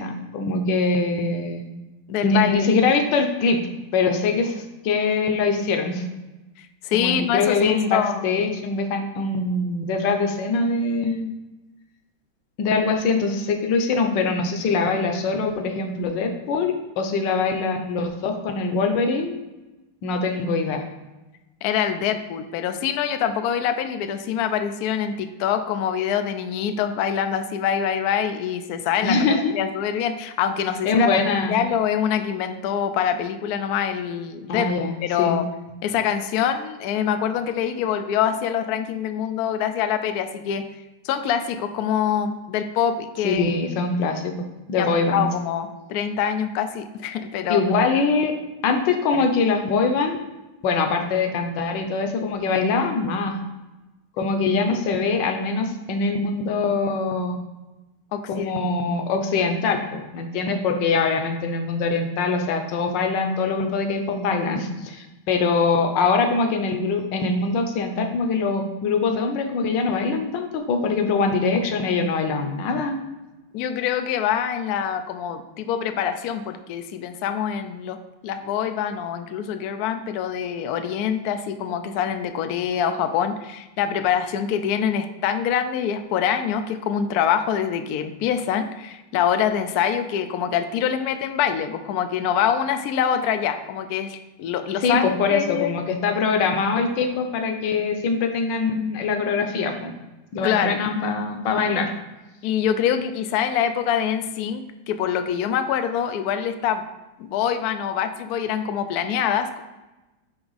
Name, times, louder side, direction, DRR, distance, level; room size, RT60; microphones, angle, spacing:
voice 1, 0.0-1.7 2.2-3.6 3.9-6.1 6.9-11.3 12.6-19.4 20.0-20.8 29.0-29.6 30.8-31.6 34.5-35.4 43.2-45.3 47.5-48.3 48.6-50.2 50.6-53.4 54.2-57.4 58.3-73.0 94.8-99.9 100.3-101.9, left 4 dB, 70° left, 5 dB, 1.4 m, -23 dB
voice 2, 2.1-2.7 6.6-8.3 21.6-34.7 35.0-35.4 35.8-40.6 41.0-43.4 44.8-47.6 49.1-49.3 58.1-58.5 73.5-78.0 78.2-95.7 100.4-100.8 102.4-106.8 107.2-109.6, left 8 dB, 90° left, 8 dB, 0.8 m, -25 dB
9.6 x 3.4 x 4.0 m, 1.1 s
omnidirectional pair, 2.2 m